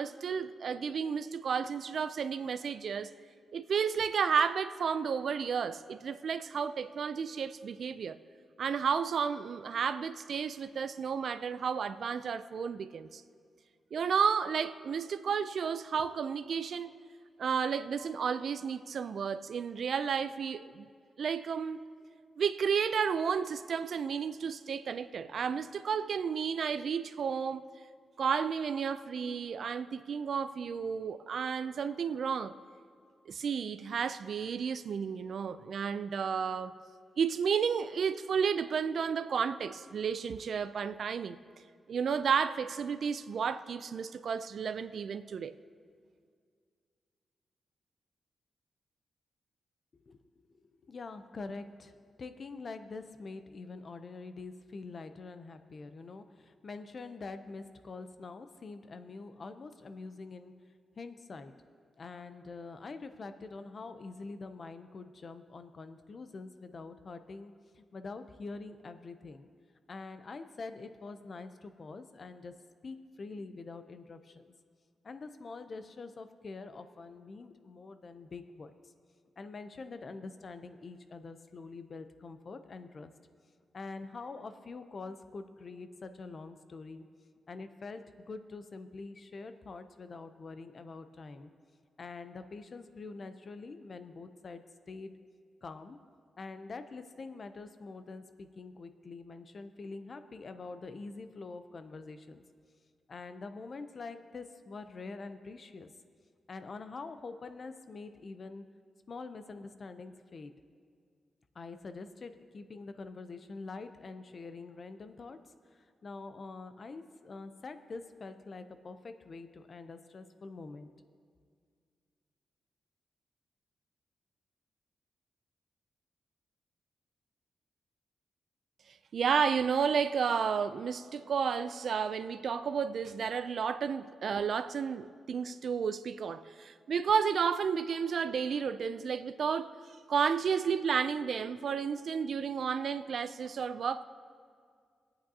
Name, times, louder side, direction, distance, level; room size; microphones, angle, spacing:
voice 1, 0.0-3.1 3.5-8.2 8.6-13.2 13.9-16.9 17.4-20.9 21.2-21.8 22.4-27.6 28.2-32.5 33.3-36.7 37.2-41.4 41.9-45.5 129.1-139.7 140.1-144.0, right 6 dB, 60° right, 0.3 m, -32 dB
voice 2, 50.5-60.7 61.0-61.5 62.0-69.5 69.9-72.5 72.8-74.5 75.0-78.7 79.4-83.1 83.7-87.1 87.5-91.5 92.0-95.1 95.6-96.0 96.4-102.4 103.1-105.9 106.5-108.6 109.1-110.5 111.6-115.4 116.0-120.9, left 3 dB, 40° left, 0.5 m, -45 dB
22.0 x 8.7 x 2.8 m
wide cardioid pair, 140°, 0 cm